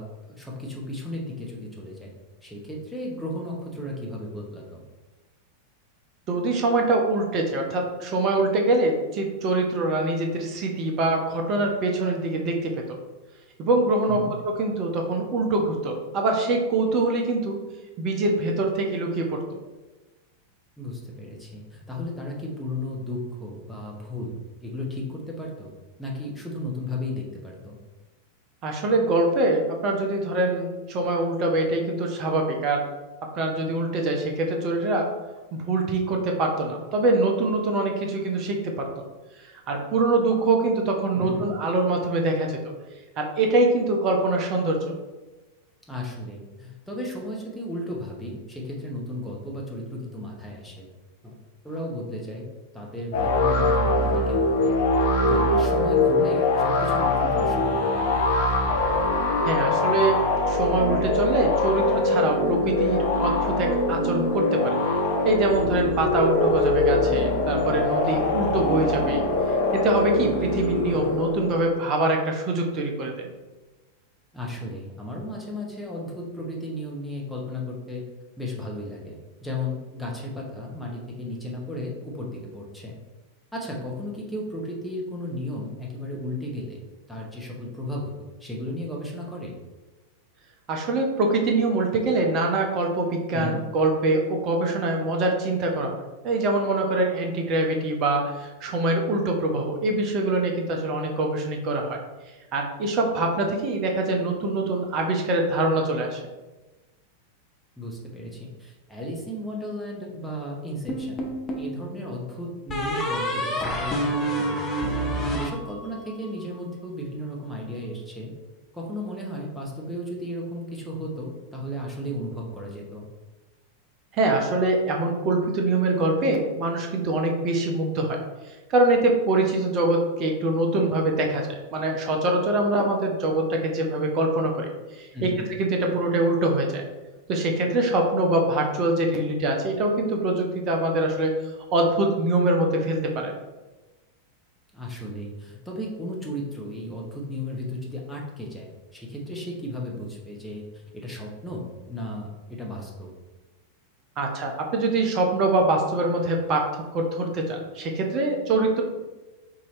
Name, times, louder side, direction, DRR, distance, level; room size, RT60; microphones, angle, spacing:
voice 1, 0.0-2.1 2.4-4.8 14.1-14.3 20.8-25.7 26.0-27.8 41.1-41.5 45.9-50.9 51.2-51.3 51.6-52.5 52.7-54.7 55.2-58.2 74.3-78.0 78.4-79.2 79.4-83.0 83.5-86.8 87.1-89.5 93.3-93.6 107.8-111.3 111.6-114.9 115.4-118.3 118.7-123.0 135.1-135.5 144.7-153.1, left 1 dB, ahead, -3 dB, 1.0 m, -34 dB
voice 2, 6.3-13.0 13.6-17.6 18.0-19.6 28.6-32.8 33.3-35.1 35.5-39.0 39.5-42.7 43.2-45.0 59.5-60.2 60.5-64.8 65.2-69.2 69.7-73.3 90.7-95.9 96.2-102.0 102.5-106.2 124.1-128.2 128.5-135.3 135.6-136.8 137.3-141.3 141.7-143.3 154.2-158.8, right 2 dB, 35° right, 2 dB, 0.7 m, -24 dB
sound 1, 53.1-71.5, left 2 dB, 55° left, 0.7 m, -23 dB
sound 2, 110.9-111.7 112.7-116.2, right 1 dB, 20° left, 0.8 m, -28 dB
4.8 x 2.8 x 3.1 m, 1.1 s
figure-of-eight pair, 90°, 0 cm